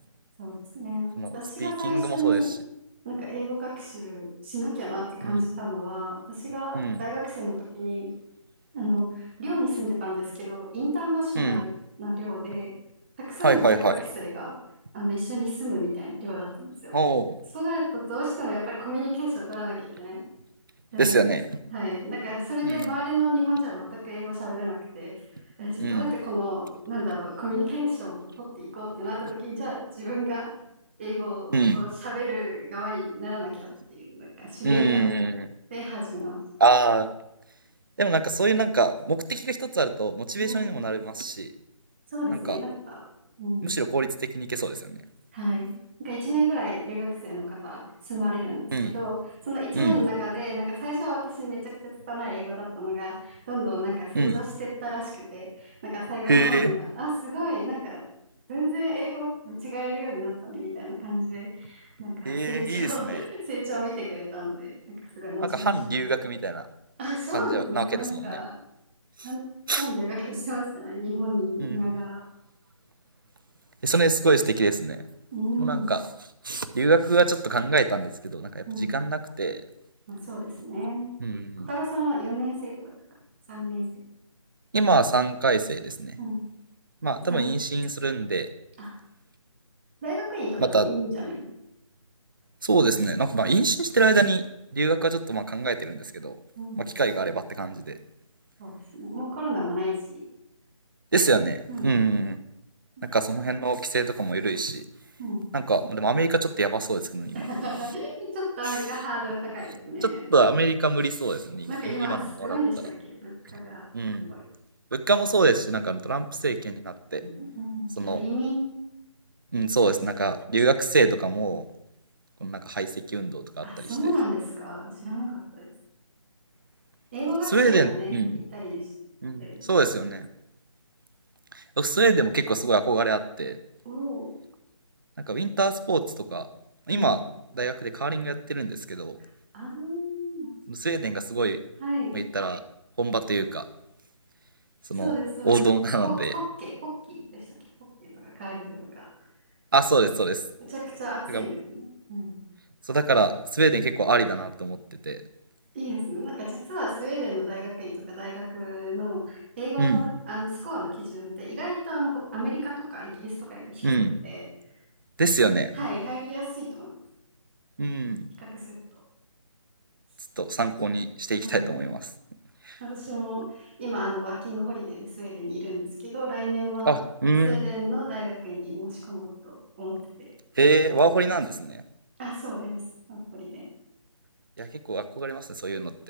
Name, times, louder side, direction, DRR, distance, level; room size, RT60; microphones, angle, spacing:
voice 1, 0.4-2.5 3.0-8.1 8.7-11.7 12.0-12.7 13.2-13.8 14.1-14.5 14.9-17.0 17.5-20.2 20.9-21.1 21.7-25.1 25.6-30.5 31.0-35.0 35.7-36.4 40.4-40.7 42.1-43.0 43.4-43.7 45.3-45.7 46.0-49.1 49.4-58.0 58.5-64.8 65.2-66.0 67.0-68.5 69.2-69.4 69.8-72.2 75.3-75.9 78.7-78.9 80.1-81.1 81.7-82.7 83.5-83.9 86.2-86.4 87.2-87.5 88.8-88.9 90.0-91.4 96.6-96.9 98.6-100.2 101.7-102.0 103.0-103.1 105.2-105.5 107.5-110.2 111.7-113.8 114.2-114.4 115.9-116.1 117.4-118.7 119.8-119.9 123.6-125.7 127.1-128.2 128.5-128.9 129.4-129.6 133.8-134.3 136.9-137.1 139.5-140.5 141.8-142.2 144.9-145.6 146.0-147.4 148.0-149.0 150.7-152.3 155.7-164.0 164.2-164.4 165.7-166.9 168.4-168.6 171.4-171.8 172.8-177.0 177.4-180.0 181.2-181.3 182.2-182.8 183.1-183.6, right 1 dB, 20° right, -4 dB, 2.0 m, -31 dB
voice 2, 1.2-2.4 5.2-5.4 6.7-7.0 11.4-11.6 13.4-14.0 16.9-17.3 21.0-21.4 22.6-22.9 25.8-26.1 31.5-31.8 34.6-35.5 36.6-37.1 38.0-41.5 42.3-42.6 43.6-45.0 48.7-48.9 49.7-50.0 54.1-54.4 56.3-56.7 62.3-63.2 65.4-66.7 67.3-68.4 69.7-69.9 71.6-71.8 73.8-75.0 75.6-76.0 76.4-79.6 81.2-81.7 84.7-86.2 87.0-88.5 90.6-90.9 92.6-94.4 94.7-96.4 96.8-98.0 101.1-102.4 103.1-104.8 105.5-107.5 108.7-108.8 110.0-112.6 113.9-114.3 114.9-117.2 118.0-118.2 119.5-121.6 122.4-123.9 127.5-128.4 129.2-130.3 131.5-133.6 135.3-136.5 136.9-137.2 137.5-139.2 140.7-141.6 142.1-142.6 143.0-143.6 144.9-145.1 145.4-146.3 149.7-150.4 151.3-151.5 152.9-154.8 155.0-155.2 159.8-160.0 163.8-164.1 165.2-165.7 167.8-168.3 170.4-172.0 172.7-172.8 176.9-177.6 180.6-181.8 184.6-185.9, right 3 dB, 40° right, 11 dB, 0.5 m, -24 dB
11.5 x 6.1 x 3.3 m, 0.84 s
figure-of-eight pair, 155°, 17 cm